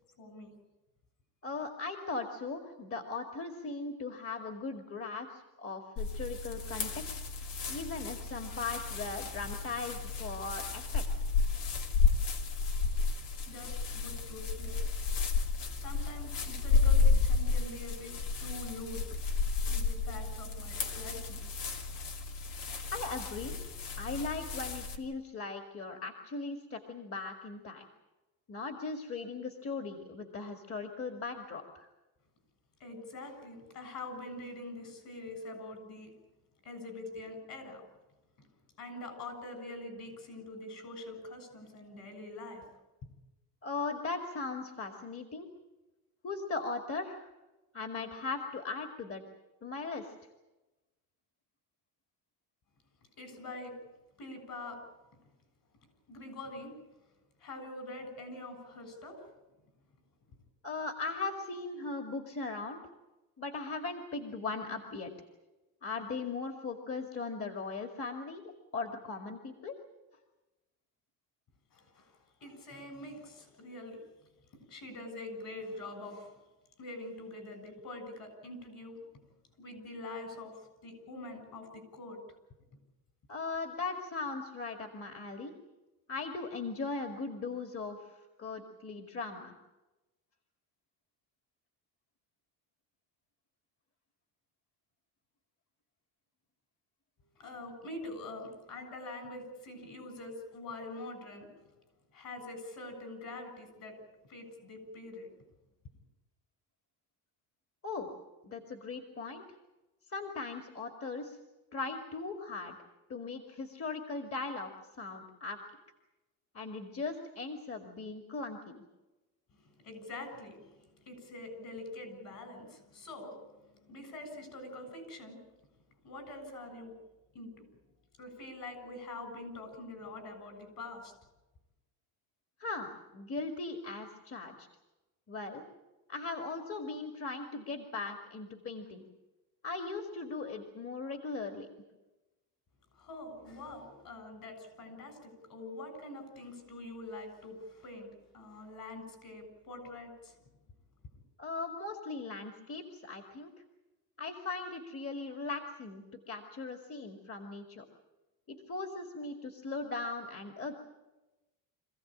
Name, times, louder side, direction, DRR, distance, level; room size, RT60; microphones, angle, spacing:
voice 1, 0.2-0.5 12.8-12.9 13.5-14.9 15.8-19.2 19.7-21.5 21.8-22.0 32.8-36.1 36.6-37.9 38.4-38.5 38.8-42.7 43.0-43.1 53.2-53.8 54.2-54.9 56.1-56.8 57.4-59.3 71.7-74.0 74.7-76.4 76.8-79.0 79.6-82.2 97.4-101.7 102.1-104.0 104.3-105.3 119.5-125.4 126.0-127.0 127.3-127.7 128.2-131.2 142.9-148.1 148.3-150.3, left 2 dB, 55° left, 8 dB, 7.5 m, -45 dB
voice 2, 1.4-7.2 7.7-11.0 22.9-23.6 24.0-27.9 28.5-31.9 43.6-45.5 46.2-47.3 47.7-49.2 49.6-50.1 60.6-62.8 63.4-65.1 65.8-68.4 68.7-69.8 83.3-85.5 86.1-89.6 107.8-108.1 108.4-109.4 110.1-111.4 111.7-112.8 113.1-114.7 115.0-115.6 116.5-118.8 132.6-134.7 135.3-135.6 136.1-139.1 139.6-141.7 151.4-153.5 154.2-157.8 158.5-160.7, left 3 dB, 35° left, 5 dB, 2.2 m, -39 dB
sound 1, 6.0-25.0, left 4 dB, 90° left, 2.7 m, -32 dB
26.0 x 16.0 x 8.9 m, 1.1 s
cardioid pair, 125°, 40 cm